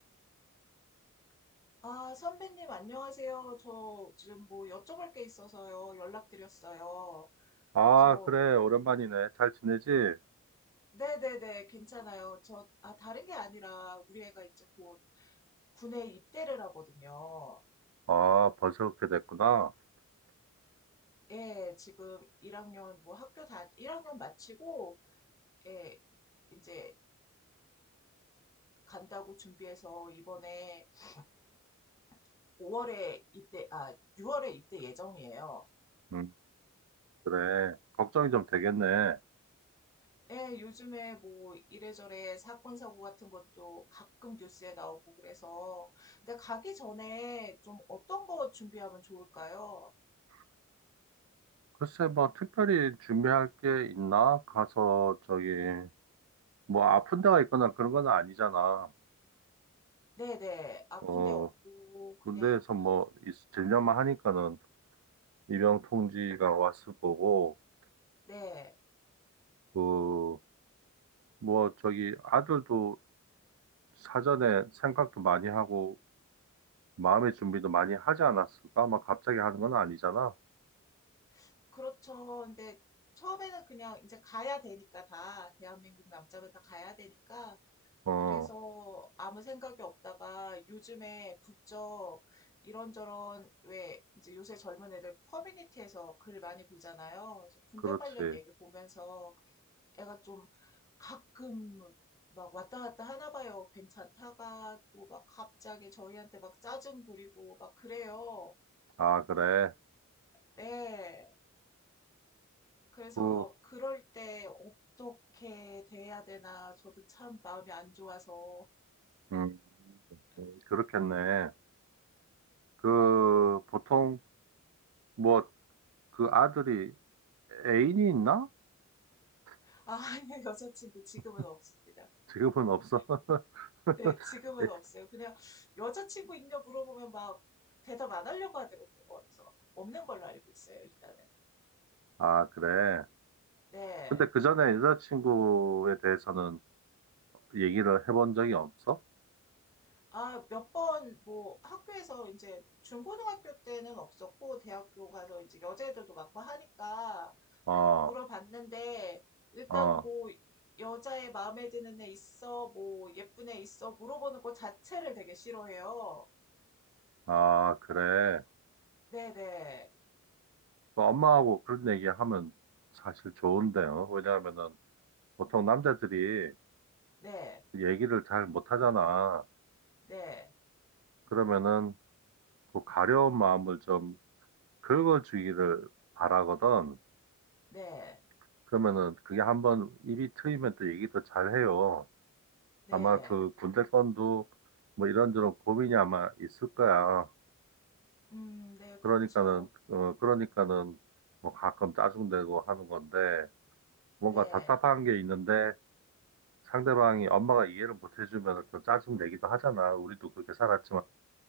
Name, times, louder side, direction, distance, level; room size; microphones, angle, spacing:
voice 1, 1.8-7.3 8.0-8.3 10.9-15.3 15.8-17.6 21.3-25.0 25.6-26.0 26.5-26.9 28.9-31.3 32.6-35.7 40.3-49.9 60.2-62.6 68.3-68.8 81.3-82.8 83.2-87.6 88.2-99.3 100.0-100.7 101.0-101.9 102.3-108.5 110.6-111.3 112.9-118.7 129.7-132.1 134.0-137.4 137.8-141.3 143.7-144.2 150.1-157.3 158.0-159.2 159.5-160.4 160.8-166.3 169.1-169.9 177.2-177.6 180.1-180.5 187.7-188.2 192.9-193.4 198.3-199.7 204.3-204.8, left 3 dB, 15° left, 0.5 m, -44 dB
voice 2, 7.7-10.2 18.1-19.7 36.1-36.3 37.3-39.2 51.8-55.9 56.7-58.9 61.0-61.5 62.3-64.6 65.5-66.7 67.0-67.5 69.7-70.4 71.4-73.0 74.0-75.9 77.0-78.5 78.8-80.3 88.1-88.5 97.8-98.4 109.0-109.7 113.2-113.5 119.3-119.6 120.4-121.5 122.8-124.2 125.2-125.5 126.1-126.9 127.5-128.5 132.3-134.1 134.6-134.7 142.2-143.0 144.1-146.6 147.5-149.0 157.7-158.1 159.7-160.0 167.3-168.4 171.0-172.5 173.0-173.1 173.4-174.7 175.4-176.5 177.7-179.4 181.3-181.9 182.7-184.1 184.8-185.9 186.2-187.0 188.7-192.0 192.9-194.4 195.0-197.3 199.0-201.0 201.4-203.5 204.2-205.7 206.7-211.0, right 8 dB, 85° right, 0.4 m, -28 dB
3.9 x 3.3 x 4.2 m
head